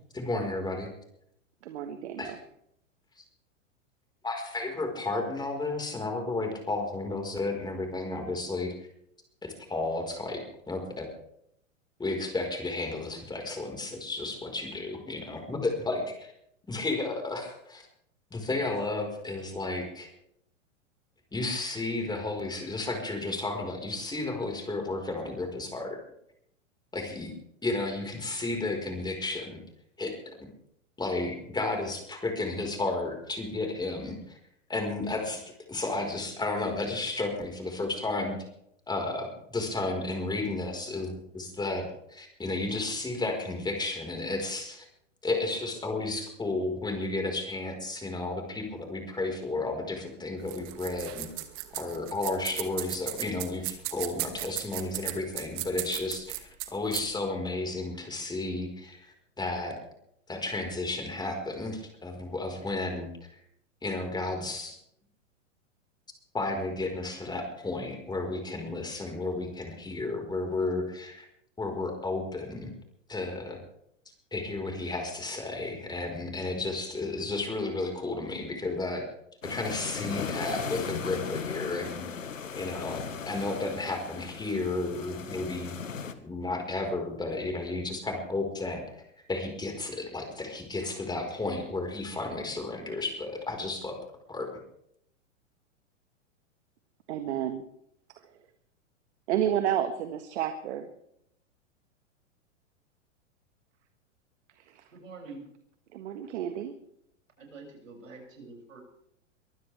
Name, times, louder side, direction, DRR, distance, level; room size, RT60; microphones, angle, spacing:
voice 1, 0.1-0.9 2.2-2.4 3.2-3.3 4.2-8.7 9.4-10.4 10.7-11.1 12.0-16.3 16.7-17.9 18.3-20.1 21.3-26.0 26.9-27.3 27.6-29.6 30.0-30.5 31.0-34.2 34.7-38.4 38.9-39.3 39.5-44.8 45.2-51.3 51.8-59.8 60.3-63.3 63.8-64.8 66.3-71.3 71.6-72.7 73.1-73.6 74.3-79.0 79.4-82.0 82.6-85.7 86.2-89.0 89.3-93.9 94.3-94.5, left 2 dB, 10° left, 3 dB, 4.7 m, -33 dB
voice 2, 1.6-2.4 97.1-97.6 99.3-100.9 104.7-104.8 105.9-106.7, right 10 dB, 60° right, 8 dB, 1.7 m, -31 dB
sound 1, 50.4-57.1, right 18 dB, 45° right, 2.3 m, -35 dB
sound 2, 79.4-86.1, left 6 dB, 90° left, 1.6 m, -37 dB
voice 3, 104.9-105.5 107.4-108.8, right 3 dB, 85° right, 1 dB, 7.2 m, -46 dB
23.5 x 15.5 x 3.5 m, 0.74 s
hypercardioid pair, 110°, 38 cm